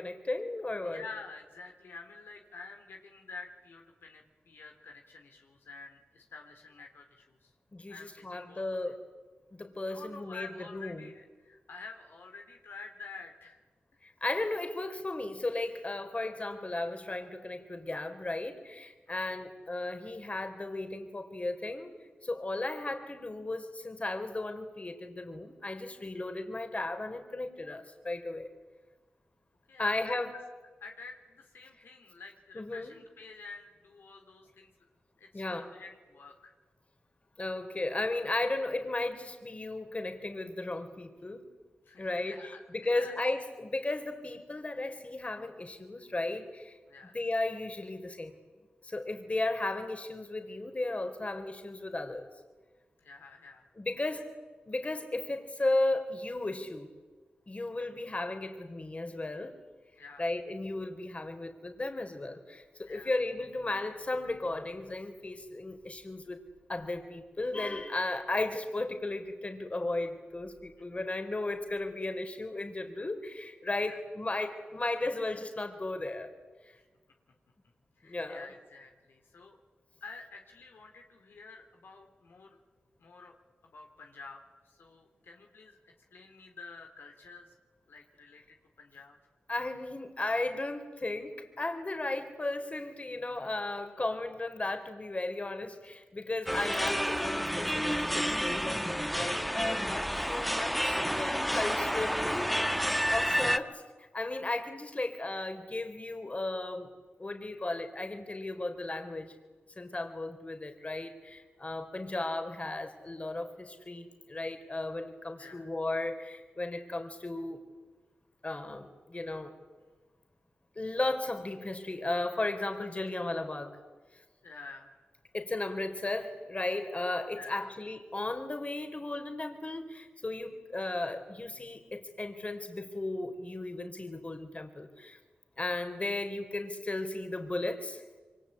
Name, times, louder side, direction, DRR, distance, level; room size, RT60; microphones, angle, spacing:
voice 1, 0.0-1.0 7.7-9.0 9.5-11.1 14.0-21.9 22.2-28.5 29.8-30.3 32.5-33.0 35.3-35.7 37.4-41.5 42.0-46.8 47.1-48.4 48.8-52.3 53.8-54.3 54.7-56.9 57.5-59.5 60.2-66.4 66.7-76.3 76.6-76.8 78.0-78.5 89.5-106.9 107.2-109.3 109.8-117.6 118.4-119.5 120.8-123.8 125.3-135.2 135.6-138.0, left 2 dB, 35° left, 6 dB, 4.2 m, -35 dB
voice 2, 0.8-7.5 7.9-8.6 8.9-9.0 9.9-13.6 19.1-19.4 29.7-30.2 30.8-34.7 35.2-36.5 41.9-43.1 46.9-47.2 53.0-53.6 60.0-60.3 62.9-63.2 73.8-74.0 78.0-79.6 80.0-82.6 83.0-83.3 83.6-85.8 86.1-87.5 87.9-89.2 103.6-103.7 115.4-115.7 119.3-119.4 124.4-124.9 127.3-127.7, left 4 dB, 85° left, 3 dB, 3.5 m, -49 dB
sound 1, 96.5-103.6, equal, ahead, 1.4 m, -30 dB
27.5 x 24.5 x 8.8 m, 1.4 s
cardioid pair, 50°, 4 cm